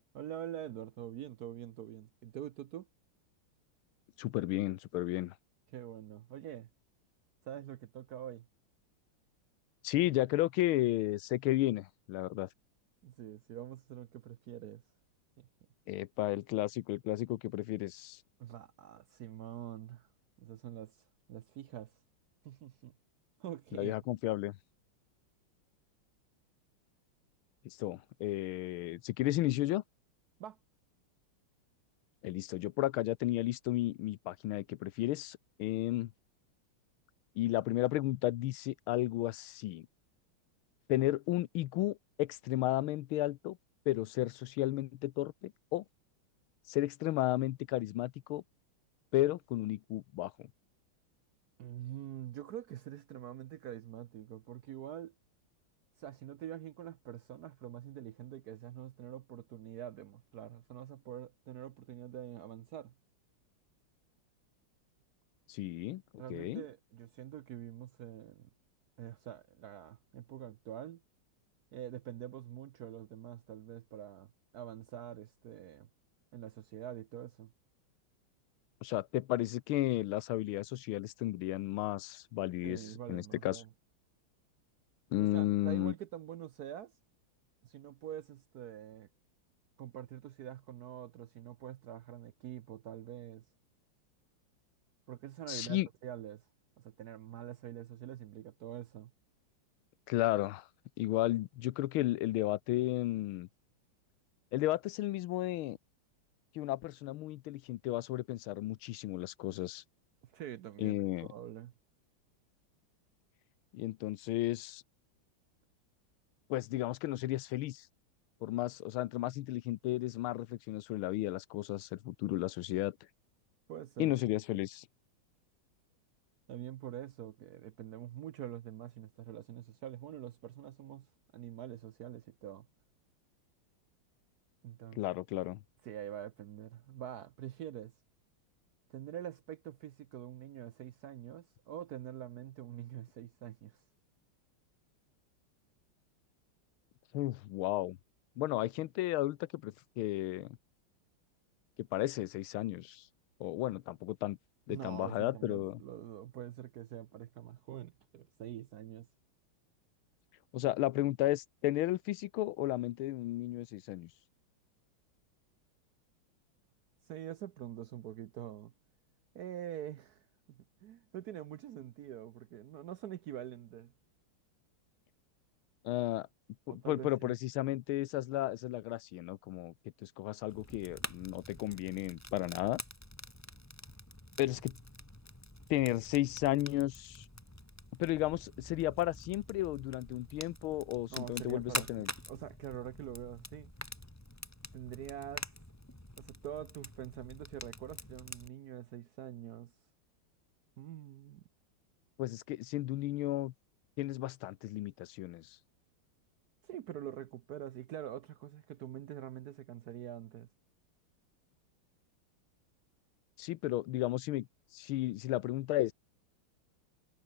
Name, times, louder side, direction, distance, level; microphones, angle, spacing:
voice 1, 0.1-2.9 5.7-6.7 7.4-8.5 13.0-14.8 15.4-15.5 18.4-20.1 20.4-21.0 21.3-21.9 22.4-22.9 23.4-23.9 30.4-30.6 51.6-55.1 56.0-62.9 66.2-68.5 69.0-71.0 71.7-74.3 74.5-75.9 76.3-77.5 82.6-83.7 85.2-86.9 87.6-89.1 89.8-93.4 95.1-96.4 96.8-99.1 110.2-111.7 123.7-124.1 126.5-131.1 131.3-132.7 134.6-135.0 135.8-137.9 138.9-143.8 154.7-159.1 167.0-168.7 169.3-173.9 176.7-177.3 191.1-193.7 194.7-195.5 196.2-199.7 200.8-201.4 206.6-210.5, right 11 dB, 70° right, 0.9 m, -45 dB
voice 2, 4.2-5.3 9.8-12.5 15.9-18.2 23.7-24.6 27.6-29.8 32.2-36.1 37.4-39.9 40.9-43.6 43.9-45.8 46.7-48.4 49.1-50.5 65.5-66.0 66.3-66.6 78.8-83.6 85.1-85.9 95.5-95.9 100.1-100.7 101.0-103.5 104.5-105.8 106.5-109.8 110.8-111.3 113.7-114.8 116.5-117.9 118.4-123.0 124.0-124.9 134.9-135.6 147.1-148.0 148.4-150.6 151.8-153.0 153.4-154.4 154.7-155.8 160.5-164.1 175.8-176.3 176.7-179.7 180.0-182.8 184.4-184.8 185.7-187.2 188.0-192.1 202.2-203.5 204.0-205.6 213.4-214.5 214.7-215.9, left 16 dB, 85° left, 1.5 m, -33 dB
Fire, 180.5-198.5, left 1 dB, 5° left, 3.5 m, -47 dB
omnidirectional pair, 2.3 m